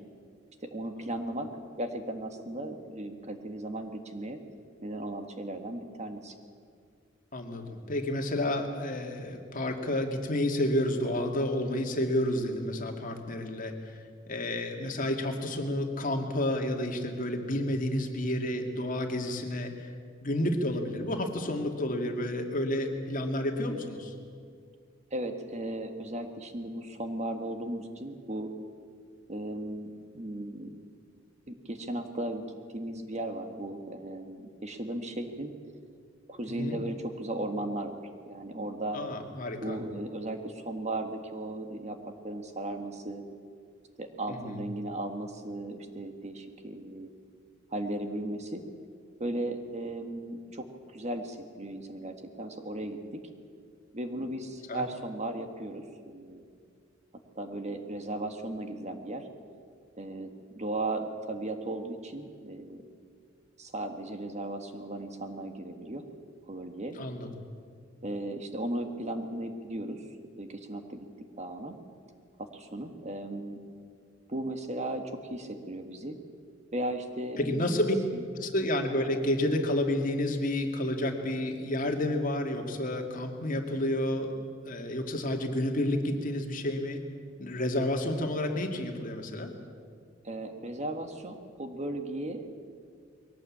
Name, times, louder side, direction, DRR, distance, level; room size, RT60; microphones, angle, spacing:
voice 1, 0.6-1.5 1.8-4.4 4.8-6.3 25.1-28.5 29.3-30.8 31.5-35.5 36.3-39.0 39.6-43.2 44.0-47.1 47.7-48.6 49.2-53.2 53.9-56.4 57.3-59.3 60.0-62.8 63.6-66.0 66.5-67.0 68.0-70.0 70.4-71.1 71.4-71.7 72.4-73.6 74.3-76.2 76.7-77.8 78.1-78.2 90.2-92.5, right 1 dB, 35° right, 6 dB, 1.7 m, -36 dB
voice 2, 7.3-19.9 20.2-24.1 36.6-36.8 38.9-39.8 44.3-44.6 54.7-54.8 67.0-67.3 77.4-78.0 78.4-84.3 84.7-87.0 87.4-89.6, left 1 dB, 45° left, 3 dB, 2.4 m, -30 dB
22.0 x 18.0 x 8.7 m, 2.1 s
head